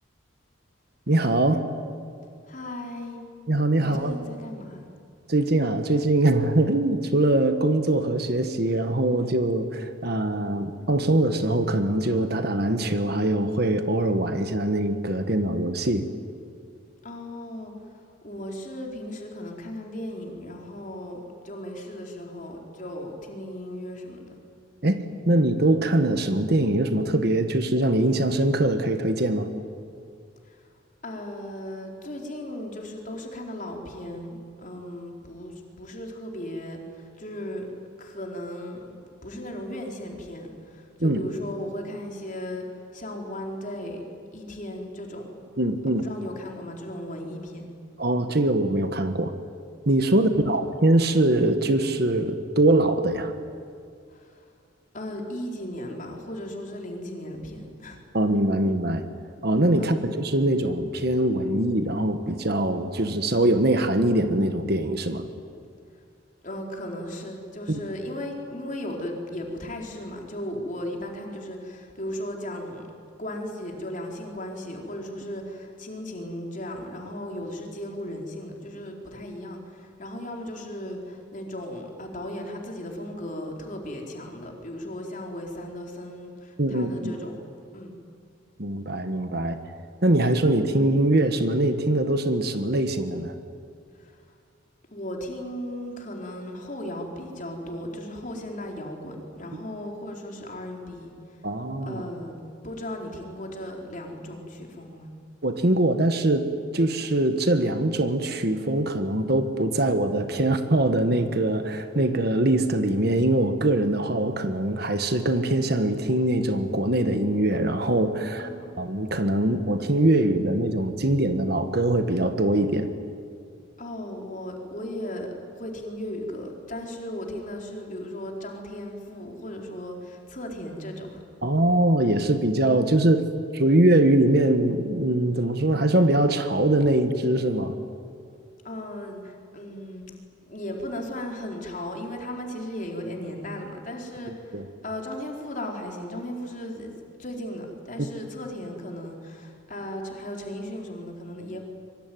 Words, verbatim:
你好，嗨，你好，你好。最近在干嘛？最近啊，最近除了工作和学习，然后就啊、放松的时候，可能就打打篮球，还有会偶尔玩一下那个电脑游戏。哦，我是平时可能看看电影，然后就没事的时候就听听音乐什么的。哎，那你都看了什么电影？有什么特别就是让你印象深刻的可以推荐吗？呃，最近就是都是看的老片，嗯，不不是特别，就是可能不是那种院线片。就比如嗯说，我会看一些像《One Day》一天这种，我不知嗯嗯。道你有看过吗？这种文艺片。哦，这个我没有看过。你说的老片是就是多老的呀？呃，一几年吧，或者说是零几年的片。哦，明白明白。哦，那你看的就是那种偏文艺，然后比较就是稍微有内涵一点的那种电影是吗？呃，可能是，就是因为因为有的也不太是嘛，就我一般看就是，比如说讲关系，就两性关系，或者说是亲情这样，然后有的是揭露人性的，就是不太一样。然后要么就是那种呃导演他自己的风格特别强的，比如说像韦斯安德森嗯他的这嗯，种，嗯。明白明白。那你还说你听音乐是吗？那你听的都是什么类型的呢？我听可能后摇比较多，就是后现代摇滚，然后或者说是 R and B。哦，呃，不知道你听过这两种曲风吗？我听过，但是就是这两种曲风可能都不在我的偏好的那个那个 list 里面，因为我个人的话，我可能还是更偏向于听那种国内的音乐，然后嗯，可能我听粤语的那种经典的老歌会比较多一点。哦，我我也会听粤语歌，但是我听的是比如说张天赋或者说侧田这种。哦，也是比较就是属于粤语里面，嗯，怎么说呢，还算比较潮的那一支是吗？呃嗯，也不能算很潮，因为他们其实也有点年代了嘛。但是，呃，张天赋倒还行，张天赋是最近的，但是侧田可能，呃，还有陈奕迅什么的，可能也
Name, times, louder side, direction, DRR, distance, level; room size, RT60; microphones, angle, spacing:
voice 1, 1.1-1.6 3.5-4.1 5.3-16.0 24.8-29.5 41.0-41.2 45.6-46.0 48.0-49.3 49.9-53.3 58.1-59.0 59.4-65.2 67.7-67.8 86.6-87.2 88.6-89.6 90.0-93.3 101.4-102.0 105.4-118.5 118.8-122.9 131.4-133.2 133.5-137.8 144.5-144.6, right 1 dB, 50° right, 8 dB, 1.5 m, -22 dB
voice 2, 2.5-3.2 3.8-4.9 17.0-24.2 30.5-30.6 31.0-37.7 38.0-39.0 39.2-42.7 42.9-44.0 44.3-45.2 46.0-47.7 50.1-50.4 54.1-54.5 54.9-58.0 59.8-60.0 66.4-72.8 73.2-87.4 87.7-87.9 94.0-94.2 94.9-101.4 101.9-102.4 102.6-105.1 118.4-118.7 123.8-131.2 138.6-140.2 140.5-151.6, left 1 dB, 40° left, 1 dB, 4.2 m, -36 dB
25.0 x 23.5 x 9.4 m, 2.3 s
head